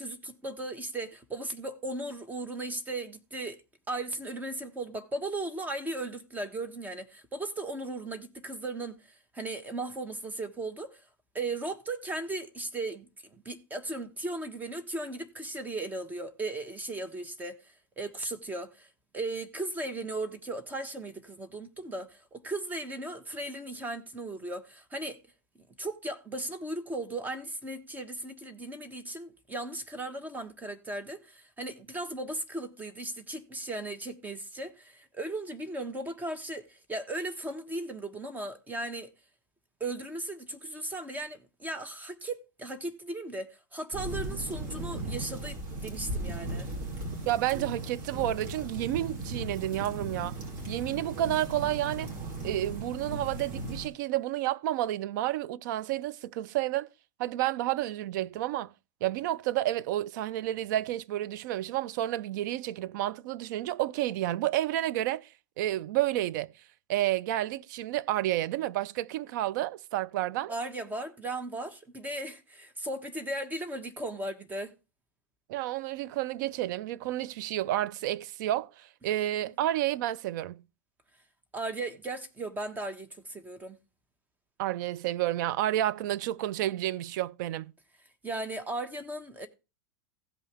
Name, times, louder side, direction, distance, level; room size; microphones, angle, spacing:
voice 1, 0.0-3.6 3.9-11.0 11.3-18.9 19.1-25.2 25.8-39.1 39.8-46.7 70.5-74.7 81.5-83.8 88.2-89.5, right 2 dB, 15° right, 1.4 m, -37 dB
sound 1, 43.9-53.9, right 2 dB, 45° right, 5.2 m, -37 dB
voice 2, 47.3-50.4 50.7-52.1 52.4-56.9 57.2-58.7 59.0-65.3 65.6-66.5 66.9-70.5 75.5-80.6 84.6-87.7, right 14 dB, 65° right, 0.6 m, -30 dB
16.5 x 5.5 x 3.4 m
hypercardioid pair, 105°, 11 cm